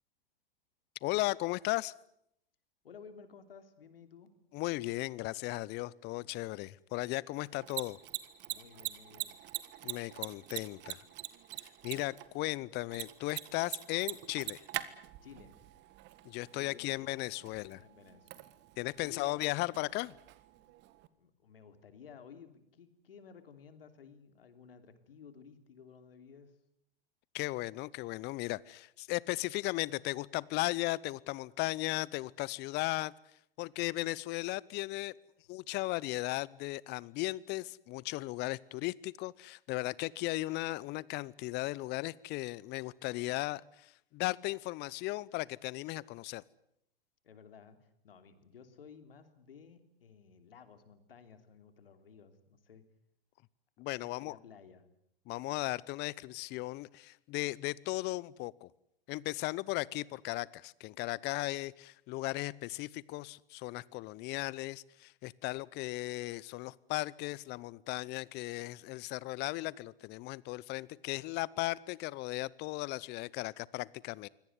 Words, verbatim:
Hola, ¿cómo estás? Hola Wilmer, ¿cómo estás? Bien, bien, ¿y tú? Muy bien, gracias a Dios, todo chévere. Por allá, ¿cómo está todo? Muy bien, muy bien. Me contenta. Mira, cuéntame, tú estás en Chile, Chile. yo estoy aquí en Sí, Venezuela. Venezuela. ¿Tienes pensado viajar para acá? Me gustaría, oye, ¿qué, qué me recomiendas ahí? ¿Algún atractivo turístico por donde vives? Qué bueno, qué bueno. Mira, específicamente, ¿te gusta playa, te gusta montaña, te gusta ciudad? Porque Venezuela tiene mucha variedad de ambientes, muchos lugares turísticos. De verdad que aquí hay una, una cantidad de lugares que me gustaría darte información para que te animes a conocer. Es verdad. No, a mí, yo soy más de eh, lagos, montañas, a mí me gustan los ríos, no sé, Bueno, más que la vamos, playa. vamos a darte una descripción de, de todo un poco. Empezando por aquí, por Caracas, que en Caracas hay lugares específicos, zonas coloniales, está lo que son los parques, la montaña, que es el Cerro del Ávila, que lo tenemos en todo el frente, que es la parte que rodea toda la ciudad de Caracas prácticamente.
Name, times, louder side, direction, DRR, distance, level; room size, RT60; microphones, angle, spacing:
voice 1, 1.0-1.9 4.5-8.0 9.8-11.0 11.6-14.6 16.2-17.8 18.8-20.1 27.3-33.1 33.6-35.1 35.5-46.4 53.8-54.3 55.3-58.7 59.1-74.3, left 20 dB, 35° left, 23 dB, 0.8 m, -36 dB
voice 2, 2.8-4.3 8.5-9.3 15.2-15.5 17.4-18.5 19.0-19.3 21.2-26.5 33.7-33.8 47.2-47.8 48.0-52.8 53.8-54.9, left 6 dB, 75° left, 9 dB, 3.2 m, -55 dB
Mechanisms, 7.5-21.1, right 16 dB, 40° right, 1.7 m, -45 dB
24.0 x 18.0 x 9.6 m, 0.76 s
hypercardioid pair, 105°, 29 cm